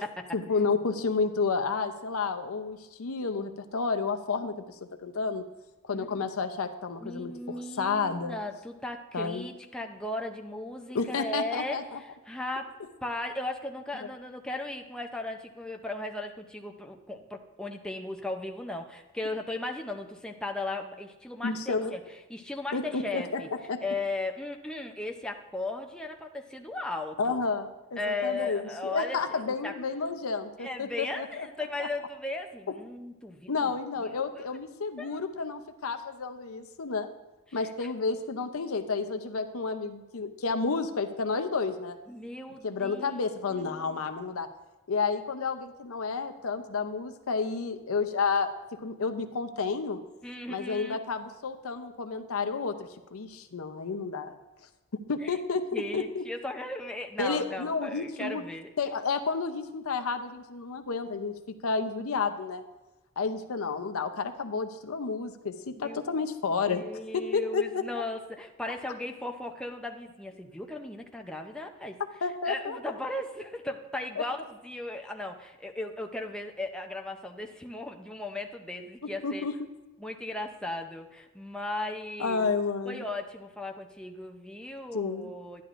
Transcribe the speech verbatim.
Tipo, não curtir muito, ah, sei lá, ou o estilo, o repertório, ou a forma que a pessoa tá cantando, quando eu começo a achar que tá uma coisa muito forçada. Menina, tu tá crítica tá. agora de música, é? Rapaz, eu acho que eu nunca, não, não quero ir com um restaurante, para um restaurante contigo, pra, pra, onde tem música ao vivo, não. Porque eu já tô imaginando, tu sentada lá, estilo Masterchef, estilo Masterchef. é, hum, hum, esse acorde era pra ter sido alto. Aham, uhum, exatamente. É, olha, bem, tá, bem nojento. É, bem assim, tô imaginando bem assim, hum, tu viu? Não, então, eu, eu me seguro pra não ficar fazendo isso, né? Mas tem vezes que não tem jeito. Aí se eu tiver com um amigo que, que é músico, aí fica nós dois, né? Meu Quebrando Deus. cabeça, falando, não, mas não dá. E aí quando é alguém que não é tanto da música, aí eu já fico, eu me contenho, uhum. mas ainda acabo soltando um comentário ou outro, tipo, ixi, não, aí não dá. Gente, eu só quero ver. Não, Ele, não, não eu quero ver. Tem, é quando o ritmo tá errado, a gente não aguenta, a gente fica injuriado, né? Aí a gente fica, não, não dá, o cara acabou, destruiu a música, esse tá Meu totalmente fora. Deus, nossa, parece alguém fofocando da vizinha. Você viu aquela menina que tá grávida? É, tá, parecendo, tá, tá igualzinho. Ah, não, eu, eu quero ver a gravação desse, de um momento desses, que ia ser muito engraçado. Mas Ai, foi ótimo falar contigo, viu? Sim.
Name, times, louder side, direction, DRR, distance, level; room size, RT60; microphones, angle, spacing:
voice 1, 0.3-5.5 5.9-8.4 9.1-9.5 10.9-12.0 21.4-21.9 22.7-23.8 27.2-31.5 31.8-31.9 33.5-37.1 37.5-42.0 42.6-44.5 44.9-48.5 48.8-50.0 50.5-52.8 53.1-54.3 55.1-56.2 57.2-58.4 58.8-61.3 61.6-62.6 63.2-66.8 67.1-68.0 72.2-72.8 74.2-74.3 79.0-79.5 82.2-83.0 84.9-85.3, left 4 dB, 85° left, 7 dB, 0.7 m, -31 dB
voice 2, 5.9-6.3 7.0-12.7 13.0-23.5 23.8-27.4 28.0-29.2 29.4-29.7 30.6-33.7 34.0-34.4 35.0-35.2 37.5-37.9 42.1-44.0 50.2-51.0 55.2-55.4 55.7-58.7 65.8-66.1 66.7-72.0 72.5-79.5 80.0-82.5 82.9-85.6, left 2 dB, 5° left, 2 dB, 0.6 m, -37 dB
11.0 x 10.5 x 2.5 m, 1.1 s
head